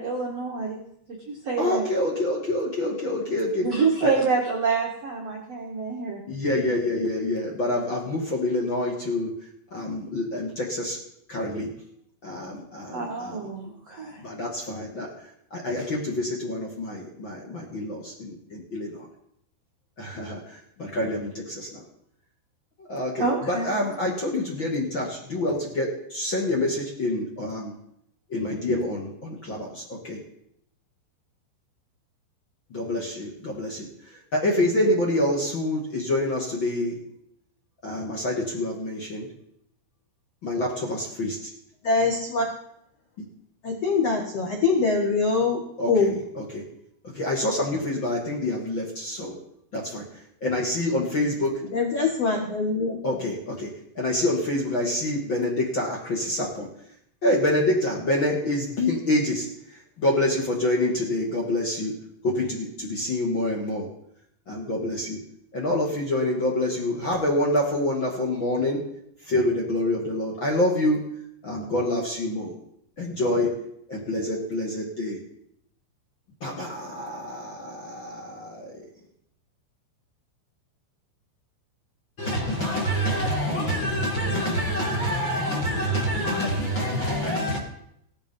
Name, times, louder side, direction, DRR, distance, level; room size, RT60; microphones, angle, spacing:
voice 1, 0.0-1.9 3.6-6.2 12.9-14.2 15.8-15.9 23.2-23.7, right 4 dB, 60° right, -1 dB, 1.6 m, -27 dB
voice 2, 1.6-3.6 4.0-4.1 6.3-9.3 9.7-11.0 11.3-11.7 12.2-13.4 14.2-15.1 15.5-19.0 20.0-20.4 20.8-21.8 22.9-27.7 28.3-30.2 32.7-33.9 34.3-36.9 37.8-39.3 40.4-41.4 45.8-46.1 46.5-46.6 47.2-49.3 49.7-50.0 50.4-51.5 53.0-53.7 54.0-56.7 57.2-59.5 60.0-61.9 62.2-63.8 64.5-65.2 65.5-68.8 69.3-71.0 71.4-72.5 73.0-73.5 73.9-75.2 76.4-78.8 82.2-87.6, left 1 dB, 40° left, 0 dB, 1.8 m, -26 dB
voice 3, 41.8-42.5 43.6-45.6 45.9-46.2 51.7-53.2, left 4 dB, 70° left, 2 dB, 1.5 m, -23 dB
16.5 x 13.0 x 5.5 m, 0.74 s
omnidirectional pair, 5.8 m